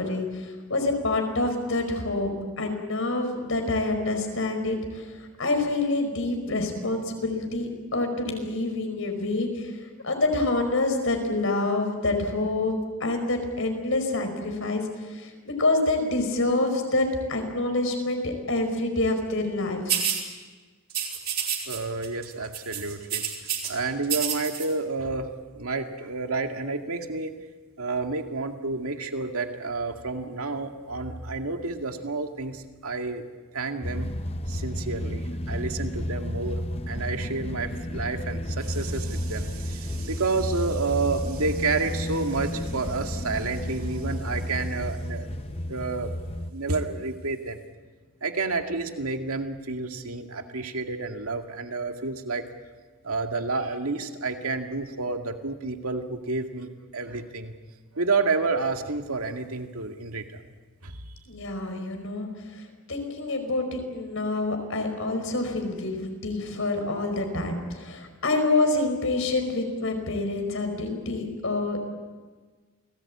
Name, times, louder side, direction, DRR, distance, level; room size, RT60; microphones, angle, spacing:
voice 1, 0.0-2.3 2.6-5.1 5.4-20.1 61.3-62.6 62.9-71.8, left 2 dB, 65° left, 5 dB, 5.1 m, -27 dB
sound 1, 19.9-20.2 20.9-21.8 22.0-22.3 22.5-23.7 24.0-24.7, right 8 dB, 45° right, 4.2 m, -28 dB
voice 2, 21.7-23.2 23.7-25.3 25.6-27.3 27.8-33.2 33.5-34.1 34.5-45.2 45.7-46.1 46.4-47.6 48.2-52.4 53.0-57.5 57.9-60.4 60.8-61.0, right 3 dB, 85° right, 4 dB, 2.2 m, -30 dB
sound 2, 33.8-46.5, left 1 dB, 30° left, 0.9 m, -32 dB
29.0 x 19.5 x 8.6 m, 1.4 s
head